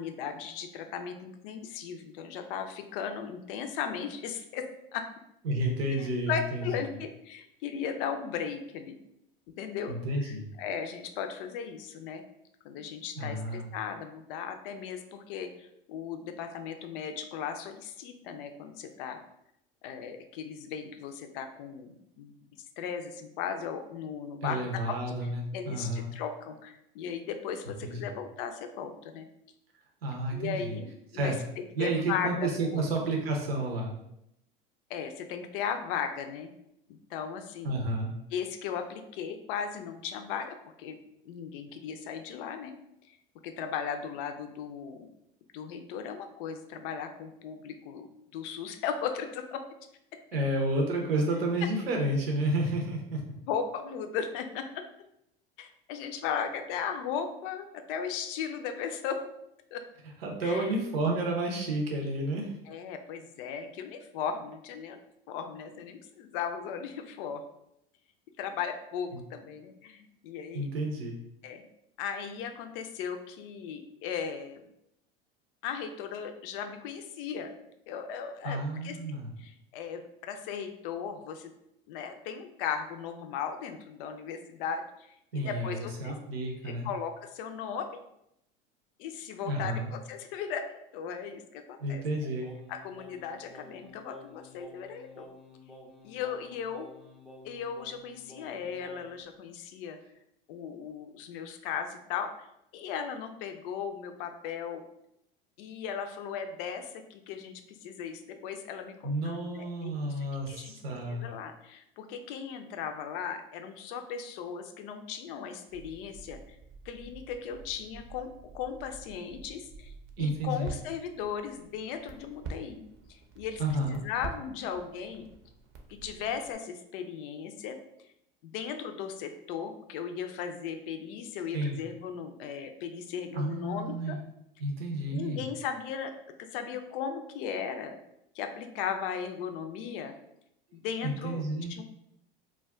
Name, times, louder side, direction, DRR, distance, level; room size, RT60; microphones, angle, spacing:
voice 1, 0.0-5.1 6.0-9.0 9.5-12.2 12.6-19.2 19.8-22.3 22.8-25.0 25.2-29.3 30.3-32.8 34.9-36.5 36.9-37.7 38.3-41.0 41.3-42.7 43.1-43.2 43.4-45.1 45.5-49.6 53.5-54.8 55.6-59.2 59.7-59.8 60.4-60.8 62.7-65.0 65.3-67.4 68.4-70.7 71.4-71.6 72.0-74.6 75.6-77.5 77.9-79.0 79.4-81.5 81.9-86.1 86.6-88.0 89.0-90.6 90.9-92.0 92.7-95.3 96.0-96.9 97.4-100.0 100.5-102.5 102.7-104.8 105.6-110.8 111.1-116.6 116.9-119.9 120.2-122.8 123.1-125.3 125.9-127.8 128.4-134.2 135.1-136.1 136.5-138.0 138.4-140.1 140.7-141.4 141.7-141.8, left 7 dB, 65° left, 6 dB, 0.4 m, -37 dB
voice 2, 5.4-6.7 9.9-10.5 13.2-13.7 24.4-26.1 27.8-28.1 30.0-30.8 31.1-31.3 31.7-33.9 37.6-38.1 50.3-53.2 60.2-62.5 70.5-71.2 78.4-79.3 85.3-86.9 89.4-89.9 91.8-92.5 109.0-111.2 120.2-120.7 123.6-124.0 131.5-131.8 133.3-134.2 134.6-135.4 141.0-141.7, right 1 dB, 90° right, 1 dB, 0.6 m, -31 dB
Singing, 92.4-99.2, left 2 dB, ahead, 0.4 m, -51 dB
Crackle, 115.7-126.5, right 3 dB, 45° right, 0.6 m, -47 dB
2.3 x 2.2 x 3.4 m, 0.80 s
hypercardioid pair, 80°, 29 cm